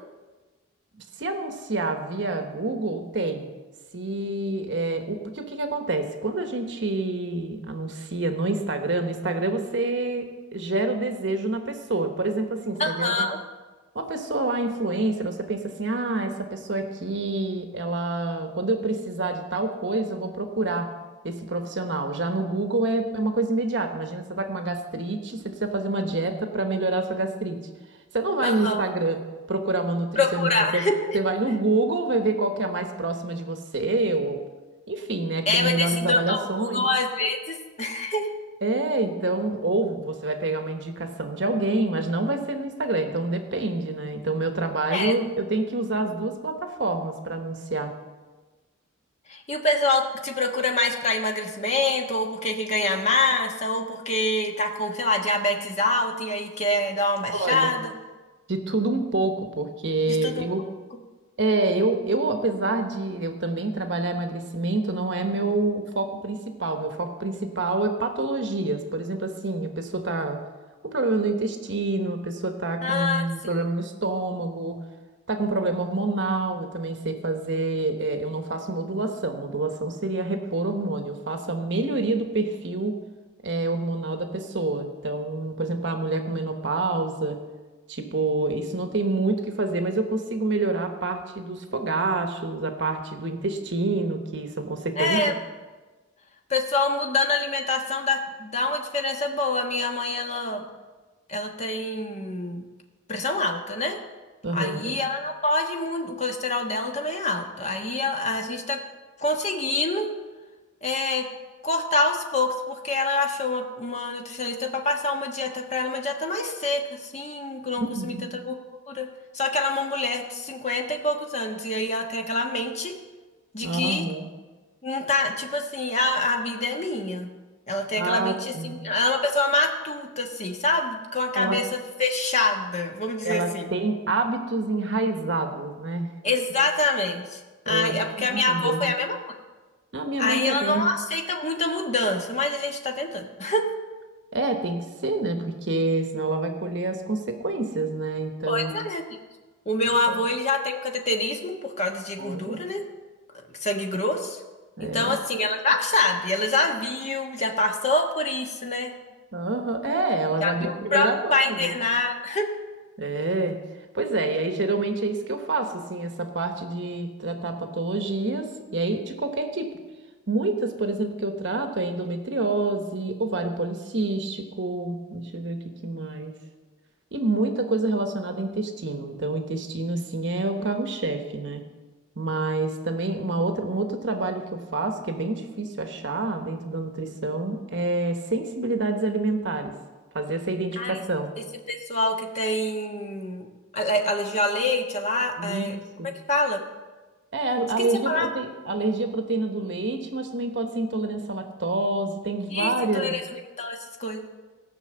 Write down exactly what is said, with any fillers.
Se anunciar via Google, tem. Se, é, o, porque o que que acontece? Quando a gente anuncia no Instagram, no Instagram você gera o desejo na pessoa. Por exemplo, assim, você vê uma, Aham. uma pessoa lá, influencer, você pensa assim, ah, essa pessoa aqui, ela, quando eu precisar de tal coisa, eu vou procurar esse profissional. Já no Google é, é uma coisa imediata. Imagina, você tá com uma gastrite, você precisa fazer uma dieta para melhorar a sua gastrite. Você não vai no Aham. Instagram procurar uma nutricionista, Procurar. você, você vai no Google, vai ver qual que é a mais próxima de você, ou enfim, né, que tem É, vai melhores descendo no Google avaliações. às vezes. É, então, ou você vai pegar uma indicação de alguém, mas não vai ser no Instagram, então depende, né? Então, meu trabalho, eu tenho que usar as duas plataformas para anunciar. E o pessoal te procura mais para emagrecimento, ou porque quer ganhar massa, ou porque tá com, sei lá, diabetes alta e aí quer dar uma Olha, baixada. de tudo um pouco, De porque tudo um eu, pouco. é, eu, eu, apesar de eu também trabalhar emagrecimento, não é meu foco principal. Meu foco principal é patologias. Por exemplo, assim, a pessoa tá com problema no intestino, a pessoa tá Ah, com sim. problema no estômago, tá com problema hormonal. Eu também sei fazer, é, eu não faço modulação. Modulação seria repor hormônio. Eu faço a melhoria do perfil, é, hormonal da pessoa. Então, por exemplo, a mulher com menopausa. Tipo, isso não tem muito o que fazer, mas eu consigo melhorar a parte dos fogachos, a parte do intestino, que são consequências. O pessoal mudando a alimentação dá, dá uma diferença boa. A minha mãe, ela, ela tem pressão alta, né? Aí Aham. ela não pode muito, o colesterol dela também é alto. Aí a, a gente tá conseguindo é, cortar aos poucos, porque ela achou uma, uma nutricionista para passar uma dieta para ela, uma dieta mais seca, assim, que não consumir tanta Uhum. gordura. Só que ela é uma mulher de cinquenta e poucos anos, e aí ela tem aquela mente de que Aham. não tá, tipo assim, a, a vida é minha. Ela tem aquela Ah, mente assim, sim. ela é uma pessoa matuta, assim, sabe? Com a cabeça Ela, fechada, vamos dizer ela assim. tem hábitos enraizados, né? Exatamente. Ai, é É, porque a minha avó foi a uhum. mesma coisa. A minha mãe Aí ela não também. aceita muita mudança, mas a gente tá tentando. É, tem que ser, né? Porque senão ela vai colher as consequências, né? Pois é, Então, gente. O meu avô, ele já tem cateterismo por causa de gordura, olha, né? Sangue grosso. Então, é. assim, ela já sabe, ela já viu, já passou por isso, né? Aham, é, ela Já já viu viu a o primeira próprio pai mão, né? internar. É, pois é, e aí geralmente é isso que eu faço, assim, essa parte de tratar patologias, e aí de qualquer tipo. Muitas, por exemplo, que eu trato é endometriose, ovário policístico, deixa eu ver o que que mais. E muita coisa relacionada ao intestino. Então, o intestino, assim, é o carro-chefe, né? Mas também uma outra, um outro trabalho que eu faço, que é bem difícil achar dentro da nutrição, é sensibilidades alimentares. Fazer essa identificação. Esse pessoal que tem ale- alergia a leite lá, é, como é Isso. que fala? É, Esqueci a alergia à palavra. prote... alergia à proteína do leite, mas também pode ser intolerância à lactose, tem Isso, várias. intolerância mental, essas coisas.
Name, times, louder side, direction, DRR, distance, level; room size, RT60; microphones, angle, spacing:
voice 1, 1.2-3.5 3.9-13.3 13.9-20.9 21.2-27.6 28.1-29.2 29.5-30.8 31.1-34.4 34.9-36.8 38.6-47.9 57.3-57.7 58.5-60.6 61.4-70.4 70.8-74.8 75.3-82.9 83.4-87.4 87.9-95.2 104.4-104.9 117.8-118.3 123.6-124.3 128.0-128.8 131.4-131.6 133.2-136.1 137.7-138.9 139.9-140.8 144.3-148.7 150.1-150.2 152.2-152.6 154.8-155.2 159.3-161.7 163.0-163.6 163.9-169.7 170.3-176.3 177.1-181.6 182.2-189.7 190.1-191.3 195.4-195.7 196.0-196.1 197.3-203.1, right 2 dB, 65° right, 6 dB, 1.1 m, -27 dB
voice 2, 12.8-13.4 28.4-28.8 30.1-31.2 35.5-38.3 44.9-45.2 49.3-57.9 60.1-60.5 72.8-73.7 95.0-95.3 96.5-100.6 101.3-102.7 103.1-104.0 104.5-108.8 109.2-110.1 110.8-111.3 111.6-118.1 118.4-118.6 118.9-119.1 119.3-122.9 123.5-124.1 124.8-127.3 127.7-133.7 136.2-139.2 140.2-143.7 148.5-149.0 149.7-152.8 153.6-154.4 154.8-158.9 160.4-162.5 180.6-180.7 190.8-191.0 191.4-193.5 193.7-195.8 196.3-196.6 197.8-198.3 202.5-204.2, left 2 dB, 35° left, 3 dB, 1.3 m, -26 dB
17.0 x 5.9 x 7.8 m, 1.3 s
head